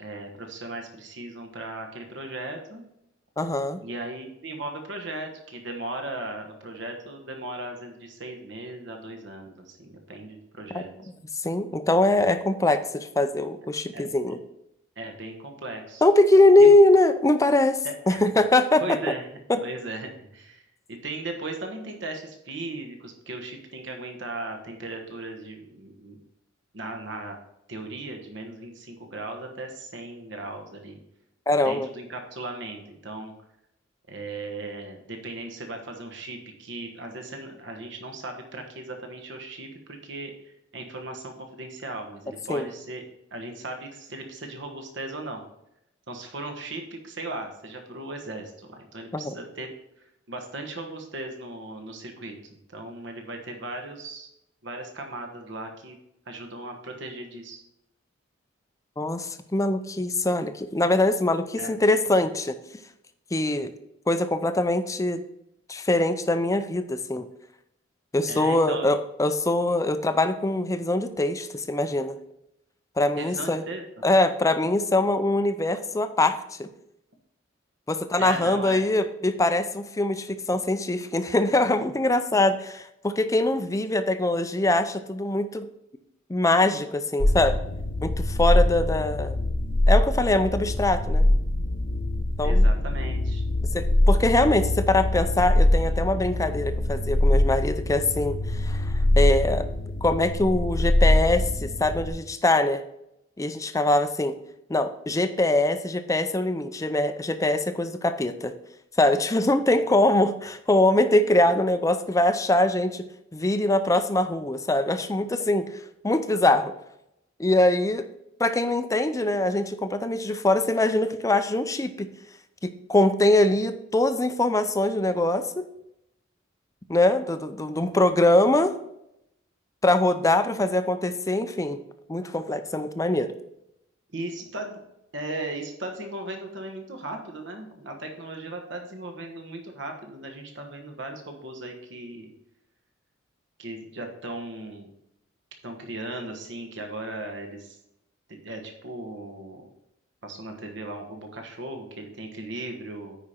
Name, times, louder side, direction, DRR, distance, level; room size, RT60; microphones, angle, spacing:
voice 1, 0.0-2.8 3.8-11.1 12.1-12.2 13.9-14.4 15.0-16.0 16.6-16.7 17.8-18.2 18.8-19.2 19.6-20.6 20.9-26.2 26.7-27.3 27.7-31.0 31.6-33.3 34.1-40.3 40.7-45.4 46.1-49.7 50.3-52.3 52.7-54.3 54.6-55.9 56.3-57.6 61.6-61.7 68.3-68.9 73.2-73.8 78.2-78.8 92.4-93.4 134.1-134.8 135.1-142.3 143.6-144.9 145.6-147.8 148.3-149.7 150.2-153.2, right 2 dB, 60° right, 4 dB, 1.3 m, -37 dB
voice 2, 3.4-3.8 10.7-10.8 11.4-14.4 16.0-17.8 18.1-19.0 19.5-19.6 31.5-31.9 42.5-42.7 49.1-49.3 59.0-62.6 63.3-63.7 64.1-65.2 65.7-67.3 68.1-72.1 73.0-73.6 74.0-76.7 77.9-85.7 86.3-87.6 88.0-89.4 89.9-91.3 92.4-92.7 93.7-99.7 100.0-102.8 103.4-104.4 104.7-108.5 109.0-113.1 113.3-115.7 116.0-116.7 117.4-118.1 118.4-122.1 122.6-125.7 126.9-128.7 129.8-131.8 132.1-133.3, left 2 dB, 15° left, 10 dB, 0.5 m, -23 dB
sound 1, 87.2-102.1, left 1 dB, 45° left, 0.8 m, -23 dB
9.5 x 5.0 x 4.3 m, 0.82 s
head